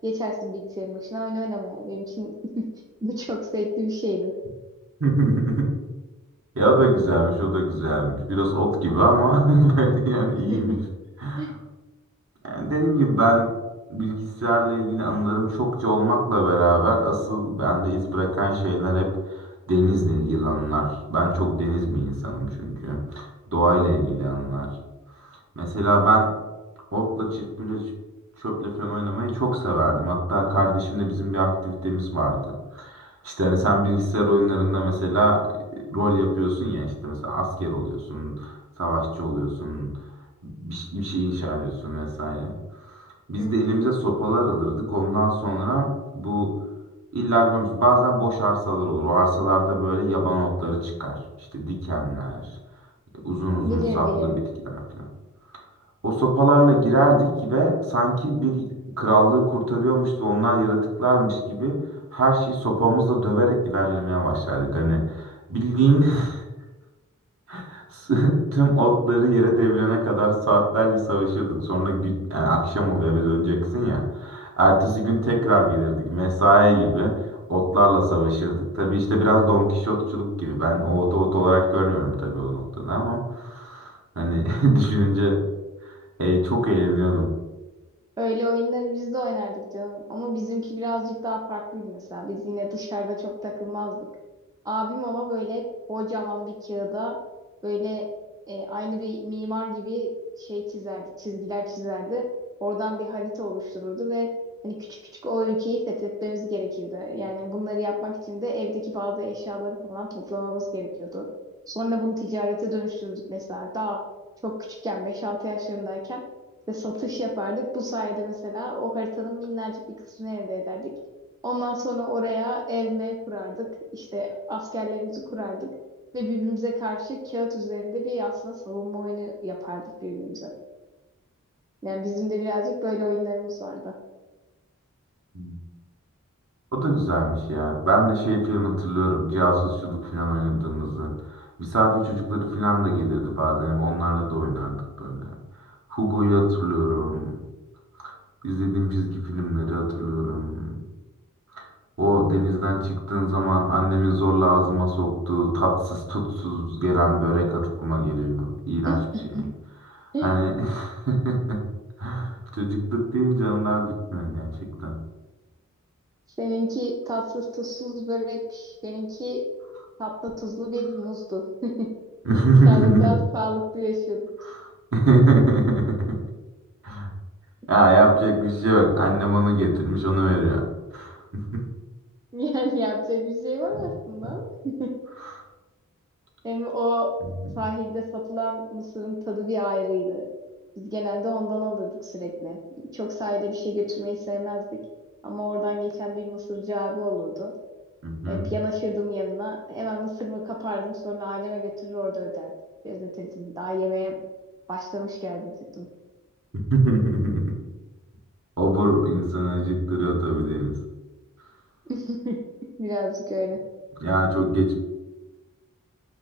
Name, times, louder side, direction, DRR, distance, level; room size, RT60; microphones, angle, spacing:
voice 1, 0.0-2.7 3.0-4.3 10.5-10.8 11.4-11.6 43.4-43.9 53.6-54.4 88.2-94.1 94.6-95.6 95.9-97.2 97.6-98.1 98.5-100.1 100.4-102.2 102.6-104.3 104.6-104.8 105.2-111.3 111.7-114.0 114.4-114.5 114.8-116.2 116.7-119.8 120.1-120.9 121.4-123.7 123.9-125.7 126.1-130.5 131.8-133.9 158.8-159.0 159.3-159.5 160.1-160.3 166.4-169.4 170.0-171.9 172.3-174.2 182.3-184.9 186.4-190.2 190.8-192.6 192.9-194.6 195.2-197.5 198.3-202.5 202.8-204.1 204.7-205.9 211.9-212.4 212.8-213.6, left 1 dB, 15° right, 1 dB, 0.4 m, -29 dB
voice 2, 5.0-5.7 6.5-10.7 11.2-11.5 12.5-13.5 13.9-19.1 19.7-23.2 23.5-24.7 25.6-26.3 26.9-27.8 28.4-35.4 35.9-39.9 40.6-42.5 43.3-46.5 47.1-51.1 51.5-52.4 53.2-54.4 54.7-54.8 56.0-58.6 59.0-61.8 62.1-66.4 67.5-77.1 77.5-85.4 86.2-87.3 135.3-135.5 136.7-141.1 141.6-145.3 145.9-147.4 148.4-150.8 151.6-151.7 152.0-159.0 160.2-161.6 162.0-164.5 164.8-165.0 172.2-173.1 174.9-176.2 176.8-177.1 177.7-180.6 180.9-181.6 184.2-184.3 198.0-198.4 206.5-207.6 208.6-210.7 214.0-214.7, right 1 dB, 65° right, 0 dB, 0.9 m, -22 dB
4.6 x 2.6 x 3.9 m, 1.1 s
head